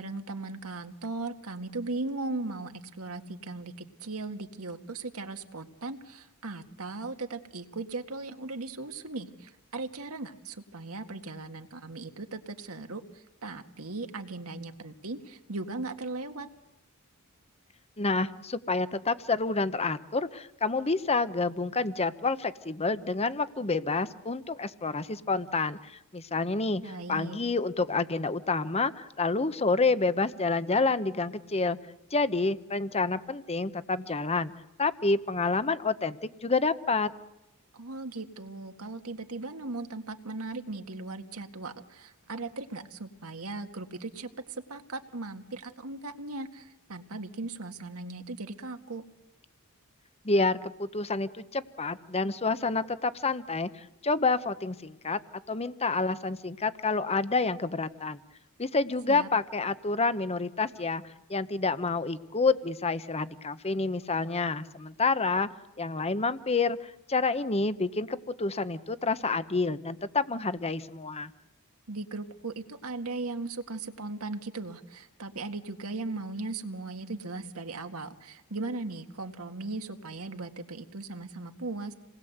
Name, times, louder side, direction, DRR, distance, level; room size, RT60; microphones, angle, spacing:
voice 1, 0.0-16.5 26.8-27.4 37.7-49.0 59.1-59.3 71.9-81.9, right 3 dB, 75° right, 6 dB, 1.9 m, -38 dB
voice 2, 18.0-26.8 27.1-31.8 32.1-34.5 34.8-37.1 50.2-55.2 55.5-58.2 58.6-61.0 61.3-65.5 65.8-71.3, left 3 dB, 30° left, 13 dB, 1.0 m, -28 dB
28.5 x 20.0 x 8.0 m, 0.94 s
head